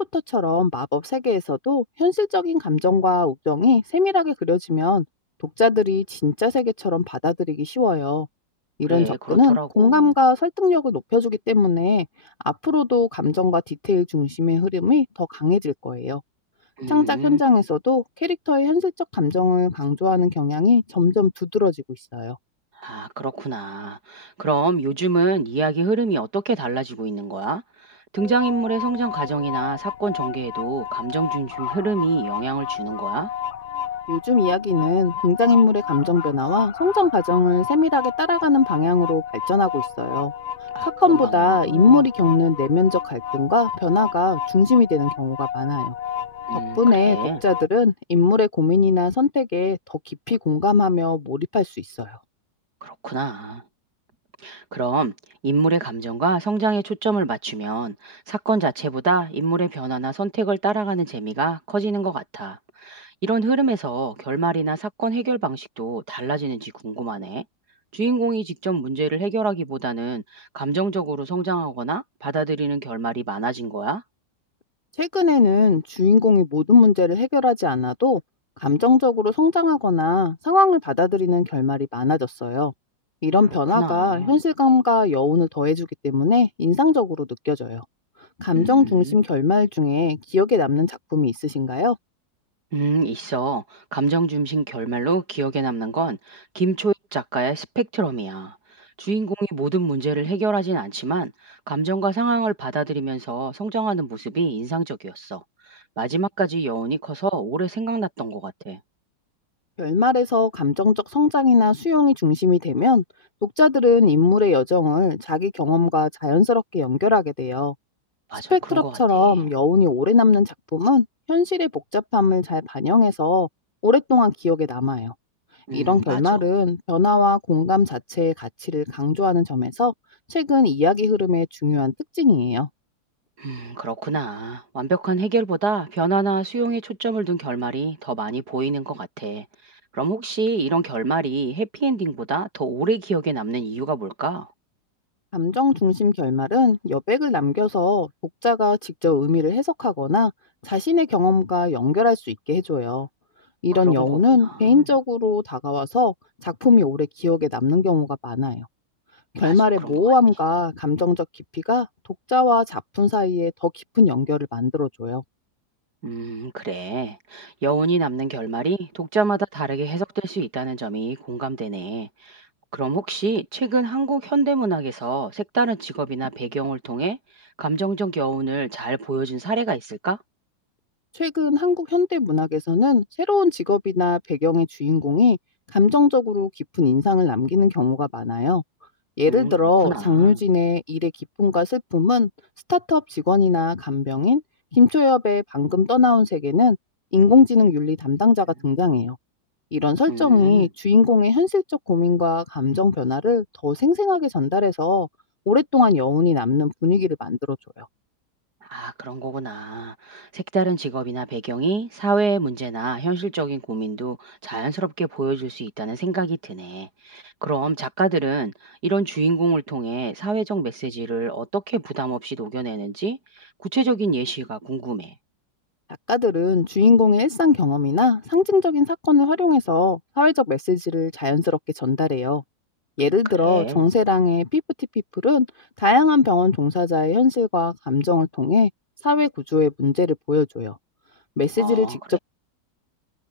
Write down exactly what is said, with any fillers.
해리포터처럼 마법 세계에서도 현실적인 감정과 우정이 세밀하게 그려지면 독자들이 진짜 세계처럼 받아들이기 쉬워요. 이런 그래, 접근은 그렇더라고. 공감과 설득력을 높여주기 때문에 앞으로도 감정과 디테일 중심의 흐름이 더 강해질 거예요. 창작 음. 현장에서도 캐릭터의 현실적 감정을 강조하는 경향이 점점 두드러지고 있어요. 아, 그렇구나. 그럼 요즘은 이야기 흐름이 어떻게 달라지고 있는 거야? 등장인물의 성장 과정이나 사건 전개에도 감정 중심 흐름이 영향을 주는 거야? 요즘 이야기는 등장인물의 감정 변화와 성장 과정을 세밀하게 따라가는 방향으로 발전하고 있어요. 아, 그런 사건보다 방향으로. 인물이 겪는 내면적 갈등과 변화가 중심이 되는 경우가 많아요. 음, 덕분에 그래. 독자들은 인물의 고민이나 선택에 더 깊이 공감하며 몰입할 수 있어요. 그렇구나. 그럼 인물의 감정과 성장에 초점을 맞추면 사건 자체보다 인물의 변화나 선택을 따라가는 재미가 커지는 것 같아. 이런 흐름에서 결말이나 사건 해결 방식도 달라지는지 궁금하네. 주인공이 직접 문제를 해결하기보다는 감정적으로 성장하거나 받아들이는 결말이 많아진 거야? 최근에는 주인공이 모든 문제를 해결하지 않아도 감정적으로 성장하거나 상황을 받아들이는 결말이 많아졌어요. 이런 변화가 그렇구나. 현실감과 여운을 더해주기 때문에 인상적으로 느껴져요. 감정 음. 중심 결말 중에 기억에 남는 작품이 있으신가요? 음, 있어. 감정 중심 결말로 기억에 남는 건 김초익 작가의 스펙트럼이야. 주인공이 모든 문제를 해결하진 않지만 감정과 상황을 받아들이면서 성장하는 모습이 인상적이었어. 마지막까지 여운이 커서 오래 생각났던 것 같아. 결말에서 감정적 성장이나 수용이 중심이 되면 독자들은 인물의 여정을 자기 경험과 자연스럽게 연결하게 돼요. 맞아, 그런 것 같아. 스펙트럼처럼 여운이 오래 남는 작품은 현실의 복잡함을 잘 반영해서 오랫동안 기억에 남아요. 이런 음, 맞아. 결말은 변화와 공감 자체의 가치를 강조하는 점에서 최근 이야기 흐름의 중요한 특징이에요. 음, 그렇구나. 완벽한 해결보다 변화나 수용에 초점을 둔 결말이 더 많이 보이는 것 같아. 그럼 혹시 이런 결말이 해피엔딩보다 더 오래 기억에 남는 이유가 뭘까? 감정 중심 결말은 여백을 남겨서 독자가 직접 의미를 해석하거나 자신의 경험과 연결할 수 있게 해줘요. 이런 그런 여운은 거구나. 개인적으로 다가와서 작품이 오래 기억에 남는 경우가 많아요. 맞아, 결말의 그런 것 같아. 모호함과 감정적 깊이가 독자와 작품 사이에 더 깊은 연결을 만들어줘요. 음, 그래. 여운이 남는 결말이 독자마다 다르게 해석될 수 있다는 점이 공감되네. 그럼 혹시 최근 한국 현대문학에서 색다른 직업이나 배경을 통해 감정적 여운을 잘 보여준 사례가 있을까? 최근 한국 현대 문학에서는 새로운 직업이나 배경의 주인공이 감정적으로 깊은 인상을 남기는 경우가 많아요. 예를 음, 들어 그렇구나. 장유진의 일의 기쁨과 슬픔은 스타트업 직원이나 간병인, 김초엽의 방금 떠나온 세계는 인공지능 윤리 담당자가 등장해요. 이런 설정이 음. 주인공의 현실적 고민과 감정 변화를 더 생생하게 전달해서 오랫동안 여운이 남는 분위기를 만들어줘요. 아, 그런 거구나. 색다른 직업이나 배경이 사회의 문제나 현실적인 고민도 자연스럽게 보여줄 수 있다는 생각이 드네. 그럼 작가들은 이런 주인공을 통해 사회적 메시지를 어떻게 부담 없이 녹여내는지 구체적인 예시가 궁금해. 작가들은 주인공의 일상 경험이나 상징적인 사건을 활용해서 사회적 메시지를 자연스럽게 전달해요. 예를 들어 그래. 정세랑의 피프티 피플은 다양한 병원 종사자의 현실과 감정을 통해 사회 구조의 문제를 보여줘요. 메시지를 어, 그래. 직접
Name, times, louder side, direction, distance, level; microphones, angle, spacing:
voice 1, 0.0-5.0 5.6-8.3 8.8-12.1 12.4-16.2 16.9-21.8 22.1-22.4 34.1-40.3 40.8-45.9 46.8-52.2 75.0-78.2 78.6-82.7 83.2-87.8 88.4-92.0 109.8-113.0 113.4-117.7 118.5-123.5 123.8-125.1 125.7-129.9 130.3-132.7 145.3-148.1 148.4-150.3 150.6-153.1 153.6-156.1 156.4-158.7 159.3-161.9 162.3-165.2 181.1-185.4 185.7-188.6 189.2-191.1 191.4-192.3 192.7-194.4 194.7-196.8 197.1-199.2 199.7-205.1 205.5-207.9 226.1-232.4 233.0-234.6 235.2-235.5 235.8-238.7 239.0-240.7 241.4-242.2, left 4 dB, 35° left, 1.1 m, -19 dB
voice 2, 8.8-10.1 16.8-17.4 22.8-27.6 27.9-33.3 40.7-42.0 46.5-46.8 47.1-47.4 52.8-53.6 54.4-55.1 55.4-67.4 67.9-74.0 83.7-84.4 88.5-89.2 92.7-105.4 105.7-108.8 118.3-119.4 125.7-126.4 133.4-139.5 139.9-144.5 153.8-154.9 159.4-159.5 159.8-160.0 166.0-172.4 172.7-177.2 177.6-180.2 189.3-190.4 200.1-200.7 208.7-225.1 233.4-233.8 241.6-242.2, right 3 dB, 50° right, 4.3 m, -25 dB
sound 1, 28.2-47.7, left 10 dB, 80° left, 2.0 m, -31 dB
omnidirectional pair, 2.1 m